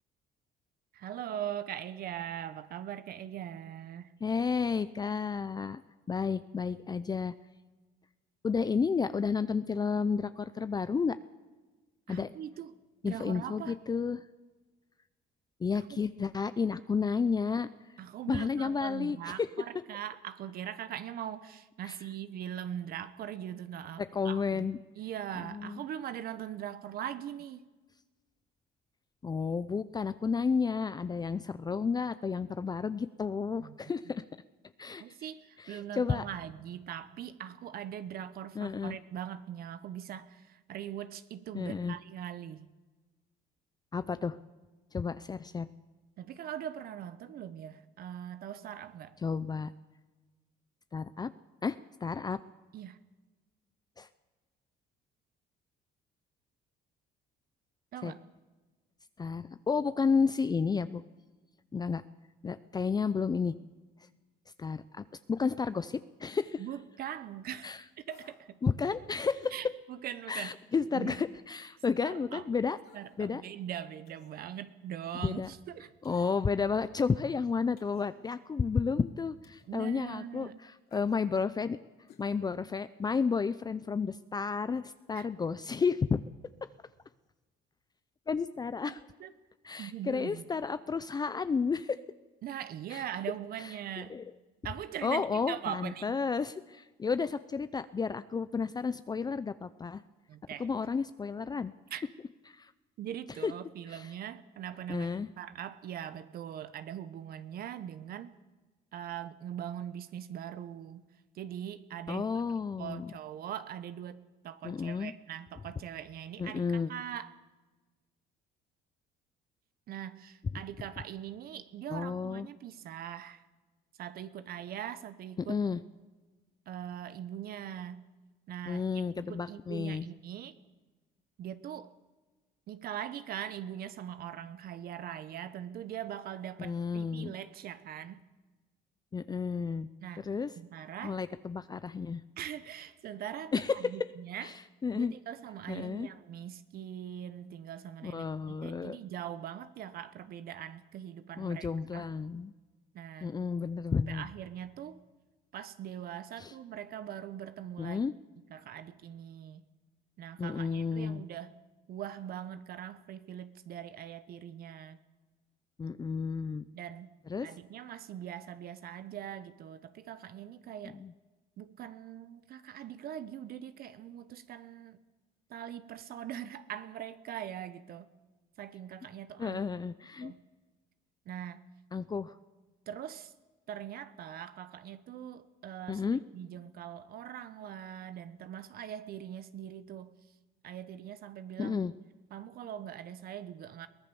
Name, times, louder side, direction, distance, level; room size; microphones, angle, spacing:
voice 1, 0.9-4.1 12.1-12.7 13.0-13.8 15.7-16.0 18.0-24.7 25.0-27.7 33.6-33.8 35.0-42.7 46.2-49.2 52.7-53.0 57.9-58.2 66.6-68.6 69.5-70.6 70.9-71.2 72.0-72.4 72.9-75.9 79.7-80.6 85.1-85.3 88.9-89.3 89.8-90.4 92.4-94.2 94.6-96.2 100.3-100.7 101.9-102.0 103.0-108.3 108.9-111.0 111.3-112.3 112.8-117.3 119.9-123.4 124.0-125.6 126.7-128.0 128.5-128.8 129.2-130.6 131.4-131.9 132.7-138.2 140.0-140.2 140.6-141.2 142.4-144.5 144.9-152.1 152.9-153.3 154.1-155.0 155.5-158.0 158.5-159.6 160.2-161.6 161.9-165.0 166.7-167.1 167.4-171.0 171.6-175.0 175.5-178.1 178.6-179.6 180.2-180.4 181.3-181.7 182.9-183.3 183.7-186.0 186.3-190.2 190.6-191.8 192.3-193.9, right 10 dB, 65° right, 1.1 m, -41 dB
voice 2, 4.2-5.8 6.1-7.3 8.4-11.2 12.1-12.3 13.0-14.3 15.6-18.0 18.3-19.5 21.9-22.0 24.0-24.8 25.4-25.8 29.2-34.2 34.8-35.0 35.6-36.2 38.6-39.0 41.5-42.0 43.9-44.4 44.9-45.7 49.2-49.7 50.9-51.3 51.6-52.4 54.0-54.1 58.0-58.1 59.2-61.0 61.7-62.0 62.4-63.6 64.0-64.1 64.6-66.6 67.6-67.8 68.6-69.5 70.3-72.8 73.2-73.4 75.1-75.5 76.0-81.8 82.2-86.2 86.6-86.7 88.3-89.0 89.6-92.0 92.9-93.0 93.6-94.3 95.0-100.0 100.6-101.7 102.5-102.7 103.4-103.5 103.9-104.1 104.9-105.3 112.1-113.1 114.6-115.1 116.4-116.9 121.9-122.5 125.5-125.8 128.7-130.1 136.6-137.3 139.1-139.9 140.2-140.5 141.0-142.2 143.5-144.1 144.4-145.1 145.7-146.1 148.0-149.0 151.4-152.5 153.2-154.3 156.4-156.5 157.8-158.1 160.4-161.2 165.8-166.7 167.3-167.5 170.9-171.1 179.4-180.3 181.9-182.4 185.9-186.2 191.6-191.9, left 5 dB, 25° left, 0.6 m, -32 dB
sound 1, 68.1-68.4 69.4-69.6 70.7-70.9 71.4-71.5 72.8-73.2 74.1-74.4 76.0-76.6 77.8-78.1 79.4-79.7 80.9-81.1 82.1-82.3 82.5-82.6, left 7 dB, 65° left, 3.8 m, -57 dB
22.5 x 16.5 x 7.1 m
cardioid pair, 110°, 17 cm